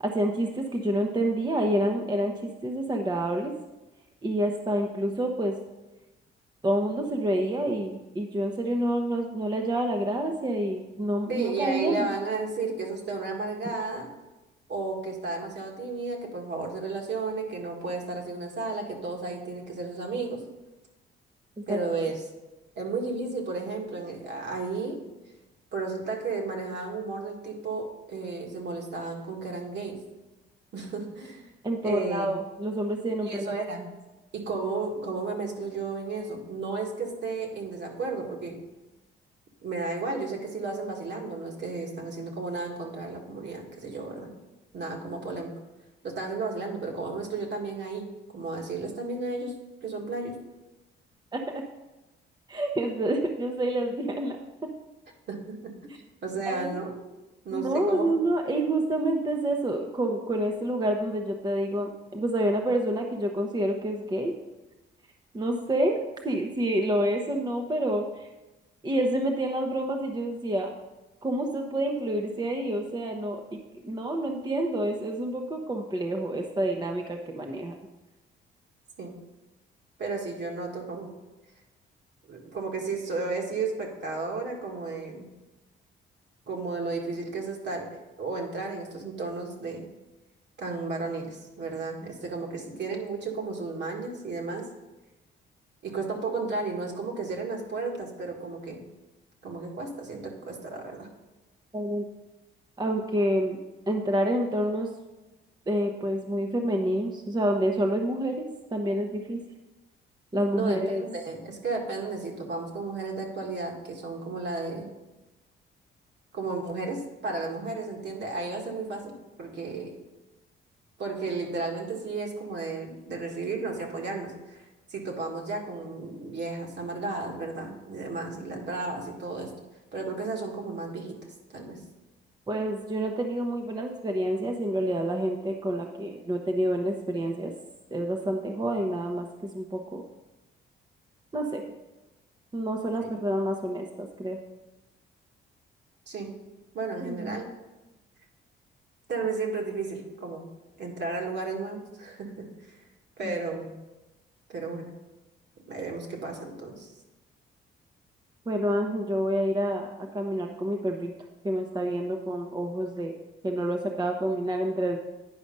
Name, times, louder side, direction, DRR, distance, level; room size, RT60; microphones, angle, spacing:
voice 1, 0.0-3.5 4.2-5.5 6.6-12.1 21.6-21.8 31.6-33.5 51.3-51.4 52.5-54.4 56.5-56.8 57.5-64.3 65.3-68.3 68.8-70.7 71.2-73.6 73.8-77.8 101.7-102.0 102.8-103.6 103.9-104.9 105.7-109.4 110.3-111.0 132.5-137.5 137.9-140.0 141.3-141.6 142.5-144.4 147.0-147.4 153.2-153.3 158.5-159.9 160.1-161.1 161.4-163.1 163.4-165.0, right 1 dB, 20° right, 2 dB, 0.8 m, -28 dB
voice 2, 11.3-14.1 14.7-20.4 21.7-22.2 22.8-25.0 25.7-30.0 30.7-31.5 31.8-32.3 33.2-33.9 34.3-38.6 39.6-44.3 44.7-45.5 46.0-49.5 49.8-50.4 55.3-55.7 56.2-57.0 57.4-58.2 79.0-79.1 80.0-81.1 82.3-85.3 86.5-89.9 90.6-94.7 95.8-98.8 99.4-101.1 110.5-114.9 116.3-120.0 121.0-124.6 124.9-129.5 129.9-131.1 131.5-131.8 143.0-143.1 146.1-146.3 146.7-147.5 149.1-150.4 150.8-152.5 153.2-153.7 154.5-154.9 155.7-156.9, right 3 dB, 60° right, 0 dB, 1.9 m, -33 dB
9.8 x 4.9 x 5.3 m, 1.1 s
cardioid pair, 90°, 20 cm